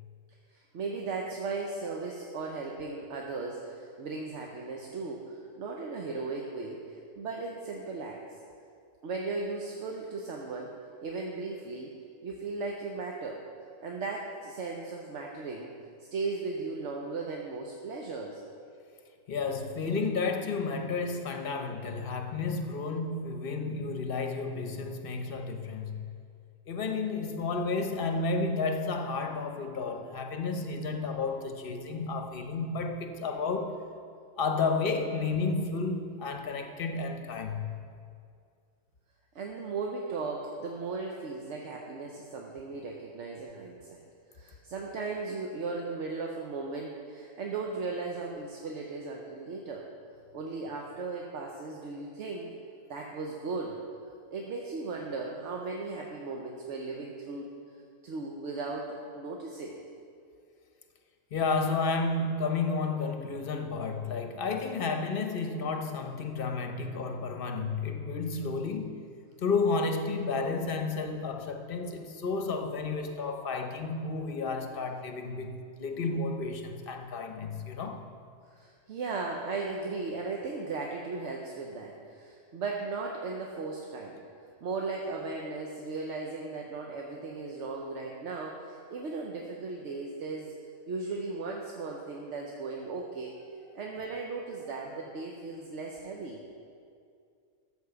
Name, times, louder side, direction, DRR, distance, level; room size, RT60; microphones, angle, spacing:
voice 1, 0.5-8.2 9.0-10.7 11.0-11.9 12.2-13.4 13.8-15.7 16.1-18.4 39.3-44.0 44.3-49.9 50.3-52.5 52.9-53.8 54.3-57.5 58.0-59.8 78.5-84.2 84.6-90.5 90.9-93.3 93.7-96.4, right 3 dB, 75° right, 0 dB, 1.1 m, -37 dB
voice 2, 19.3-26.2 26.7-33.8 34.4-37.8 61.3-69.1 69.4-78.1, left 4 dB, 50° left, 5 dB, 0.9 m, -32 dB
13.0 x 4.8 x 6.8 m, 2.3 s
omnidirectional pair, 1.2 m